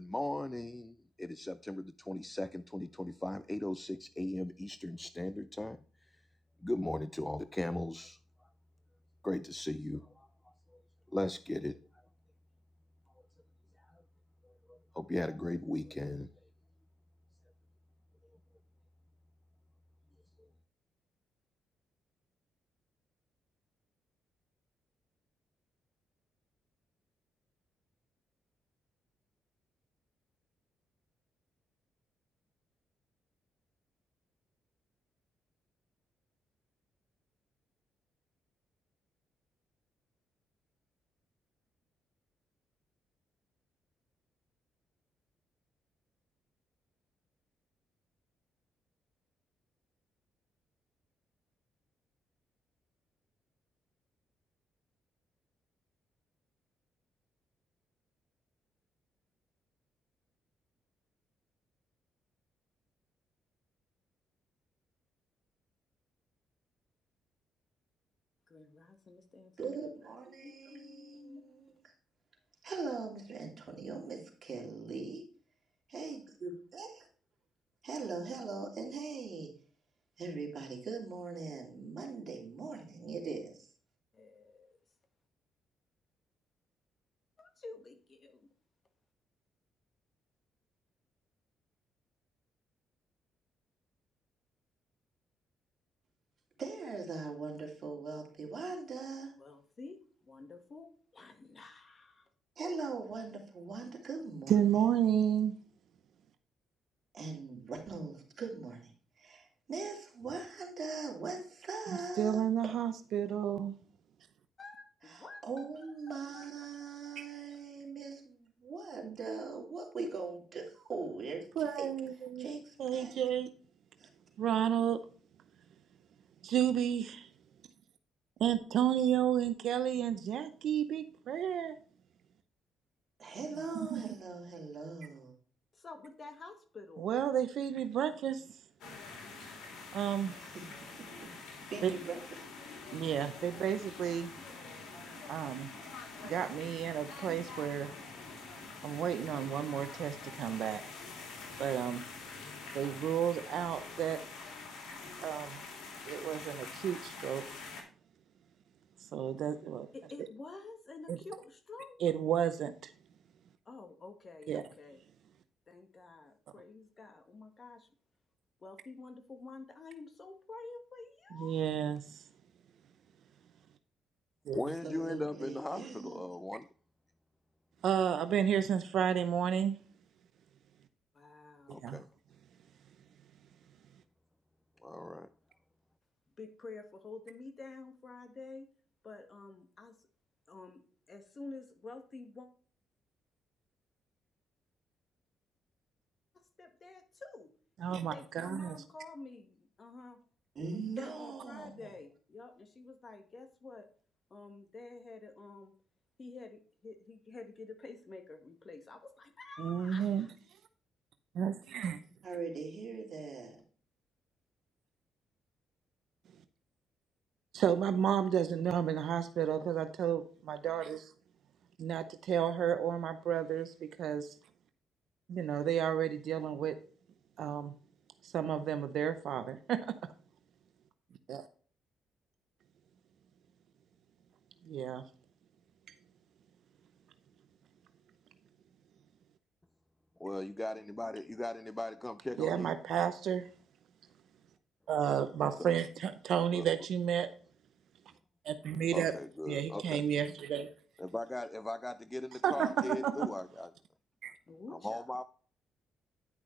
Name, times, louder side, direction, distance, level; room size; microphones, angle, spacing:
voice 1, 0.0-5.8 6.6-8.2 9.2-10.8 11.1-11.8 13.9-14.0 14.4-16.3 174.5-176.7 181.7-182.1 184.8-185.3 240.2-242.7 245.4-245.7 246.5-246.7 248.9-250.0 251.0-253.7 254.8-255.2, left 1 dB, 10° left, 0.4 m, -38 dB
voice 2, 68.5-69.8 70.4-71.4 84.1-84.8 87.4-88.5 99.4-102.3 114.6-115.7 116.1-116.5 135.7-137.1 159.9-162.0 163.6-165.0 165.7-167.9 168.6-171.6 181.1-182.0 186.4-188.7 189.0-190.1 190.5-190.8 191.1-192.5 196.3-197.5 197.9-200.2 200.6-203.9 204.3-205.7 206.2-210.3 220.6-221.0 254.5-255.0, left 3 dB, 40° left, 1.6 m, -50 dB
voice 3, 69.6-71.7 72.6-75.3 75.9-77.1 77.8-79.6 80.2-83.7 96.6-99.3 102.6-104.7 107.1-108.9 109.2-112.4 115.1-121.9 122.4-123.1 124.0-124.1 133.2-135.3 140.5-140.7 141.0-141.3 141.7-142.2 174.8-176.2 200.5-201.9 212.2-213.6, right 4 dB, 50° right, 2.8 m, -41 dB
voice 4, 104.5-105.5 112.2-113.7 117.2-117.3 121.6-122.5 122.8-123.5 124.4-125.0 126.4-127.3 128.4-131.7 133.9-134.0 137.0-138.4 139.9-140.4 141.8-141.9 142.9-144.3 145.3-145.7 146.2-147.9 148.8-150.8 151.6-152.0 152.7-154.2 155.2-155.6 156.0-157.4 159.1-159.9 161.1-161.2 162.0-162.9 164.5-164.6 171.3-172.2 174.5-174.6 177.8-179.8 181.8-182.0 197.8-198.8 209.6-210.3 211.3-212.0 217.5-221.1 221.8-224.3 225.3-226.8 227.4-227.7 228.2-230.0 231.3-231.4 234.6-235.0 242.4-243.5 244.9-247.3 248.4-249.1 249.5-250.7 252.4-253.3 254.2-254.3, right 9 dB, 70° right, 0.7 m, -32 dB
sound 1, 138.8-157.8, left 4 dB, 85° left, 3.2 m, -46 dB
10.5 x 6.1 x 3.2 m
cardioid pair, 90°, 0 cm